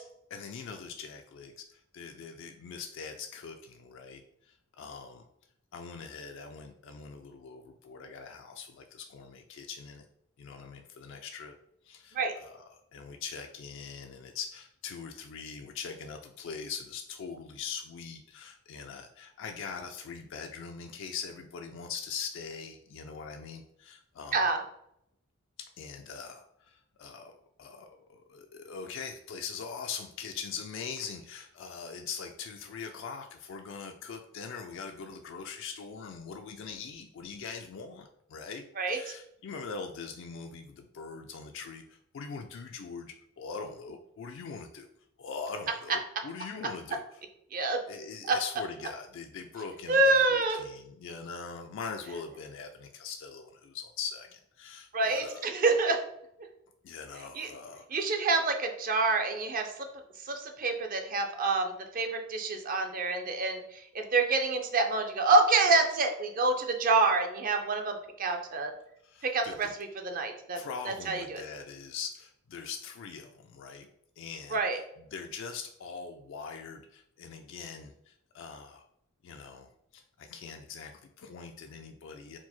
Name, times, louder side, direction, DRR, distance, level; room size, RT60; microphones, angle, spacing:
voice 1, 0.3-5.2 5.7-10.0 10.4-11.6 11.8-24.5 25.8-27.3 27.6-44.9 45.2-47.2 47.9-55.5 56.8-58.0 69.0-69.7 70.6-73.9 74.2-78.8 79.2-82.4, left 5 dB, 60° left, 4 dB, 0.3 m, -42 dB
voice 2, 47.5-47.8 48.3-48.4 49.9-50.6 54.9-56.0 57.4-57.5 57.9-59.7 60.2-68.7 69.2-70.6 70.9-71.4 74.5-74.8, right 3 dB, 40° right, 5 dB, 0.5 m, -27 dB
4.4 x 2.0 x 4.2 m, 0.75 s
head